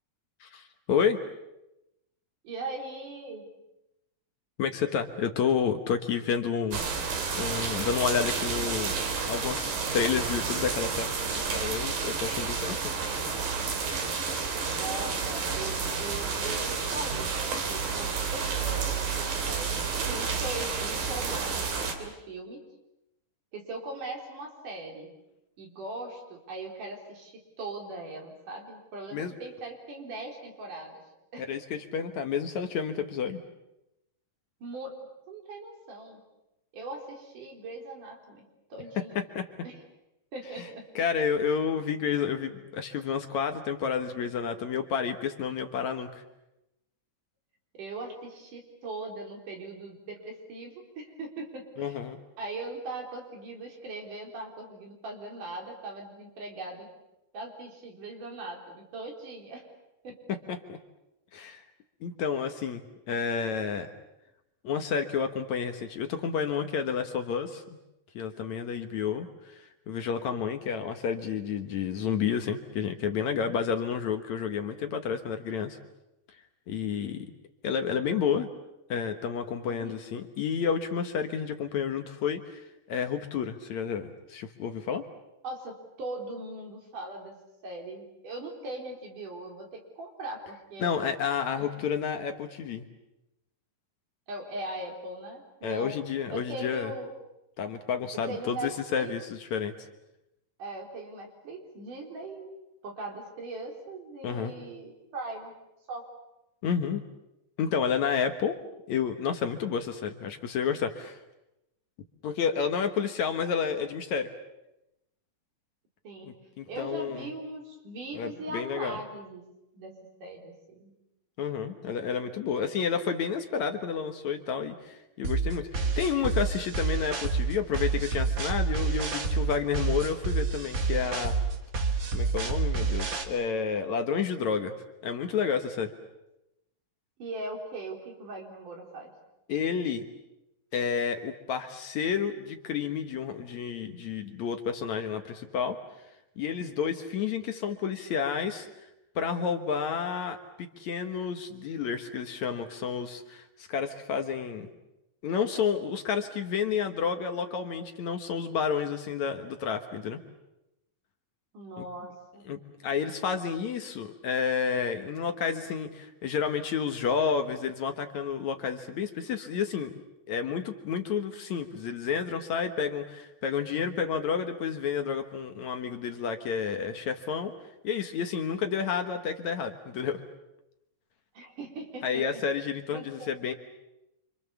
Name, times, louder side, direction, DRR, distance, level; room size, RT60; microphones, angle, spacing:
voice 1, 0.4-1.2 4.6-13.0 29.1-29.3 31.4-33.4 39.4-39.5 40.6-40.7 41.0-46.2 51.8-52.2 60.3-60.8 61.3-61.6 62.0-63.9 64.6-67.6 68.1-75.8 76.7-77.3 77.6-78.5 78.9-85.0 90.8-92.9 95.6-96.9 97.6-99.7 104.2-104.5 106.6-107.0 107.6-108.6 108.9-111.2 112.2-114.3 116.2-117.3 118.1-119.0 121.4-131.4 132.1-135.9 139.5-140.1 140.7-145.8 146.4-148.7 149.2-154.7 155.2-160.2 161.8-161.9 162.5-169.9 170.3-177.5 177.8-180.2 182.0-183.5, left 7 dB, 60° left, 6 dB, 2.4 m, -30 dB
voice 2, 2.4-3.5 14.8-18.9 19.2-22.6 23.5-25.1 25.6-31.0 31.3-31.5 34.6-35.0 35.3-36.2 36.7-39.2 39.6-39.8 40.3-41.0 47.7-52.0 52.4-56.9 57.3-59.7 60.0-60.4 79.6-80.0 85.4-87.3 87.6-91.0 91.6-91.7 94.3-95.9 96.3-97.1 98.3-99.1 100.6-102.6 102.8-105.5 105.9-106.1 116.0-116.3 116.7-119.4 119.7-119.9 120.2-120.9 137.2-139.1 161.5-162.4 181.3-182.3 182.9-183.3, right 2 dB, 65° right, 1 dB, 5.6 m, -40 dB
rain slowing down, 6.7-21.9, right 5 dB, 85° right, 4.6 m, -30 dB
sound 1, 125.2-133.2, right 4 dB, 40° right, 2.3 m, -28 dB
29.0 x 26.0 x 7.1 m, 0.91 s
omnidirectional pair, 3.9 m